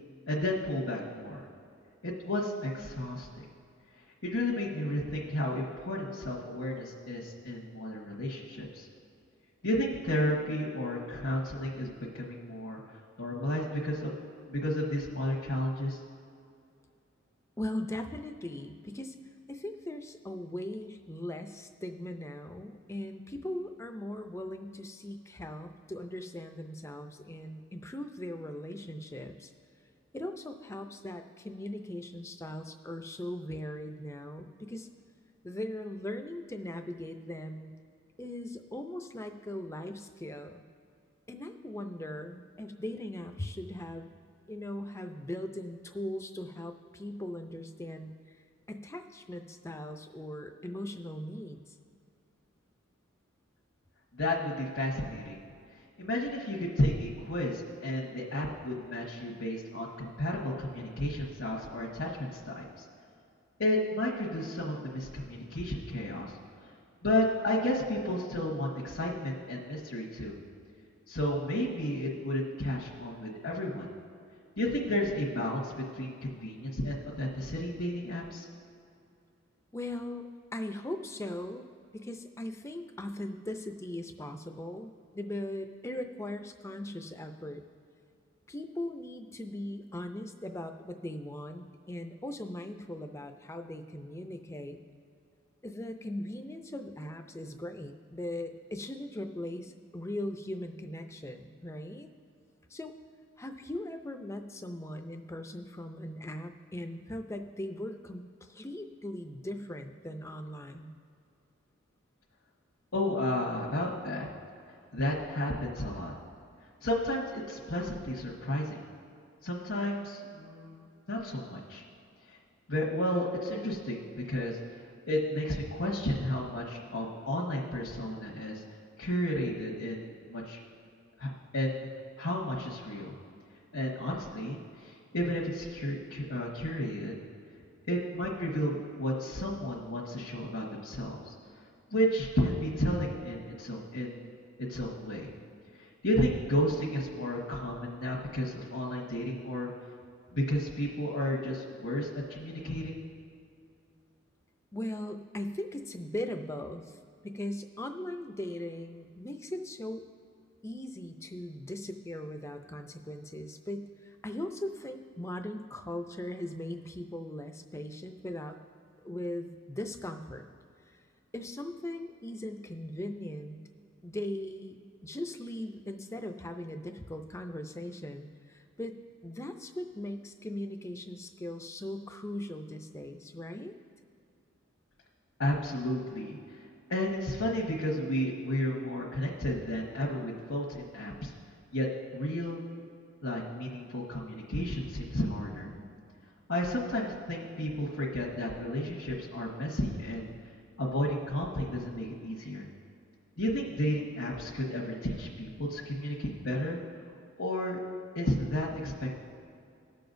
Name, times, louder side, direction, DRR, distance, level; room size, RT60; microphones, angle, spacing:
voice 1, 0.3-1.5 2.0-3.4 4.2-8.9 9.6-14.2 14.5-16.0 54.1-55.4 56.0-62.8 63.6-66.7 67.0-70.4 71.1-73.9 74.6-78.5 112.9-114.3 114.9-116.1 116.8-118.8 119.4-121.8 122.3-122.4 122.7-128.6 129.0-130.6 131.2-131.9 132.2-133.1 133.7-137.2 137.9-141.3 141.9-144.3 144.6-145.3 145.8-149.7 150.3-153.0 185.4-191.3 191.7-191.9 192.1-192.6 193.2-195.7 196.5-200.3 200.8-202.7 203.4-206.8 207.4-207.8 208.1-209.1, left 1 dB, 75° left, -4 dB, 1.2 m, -32 dB
voice 2, 17.6-19.2 19.5-29.5 30.1-34.9 35.4-37.7 38.2-40.6 41.3-44.1 44.5-51.8 79.7-81.6 81.9-87.6 88.5-94.8 95.6-102.1 102.7-102.9 103.4-110.9 154.7-160.0 160.6-168.6 169.0-170.5 170.9-171.0 171.3-173.6 174.0-174.8 175.0-183.7, left 1 dB, 15° left, 6 dB, 0.4 m, -39 dB
19.5 x 6.8 x 2.6 m, 2.4 s
head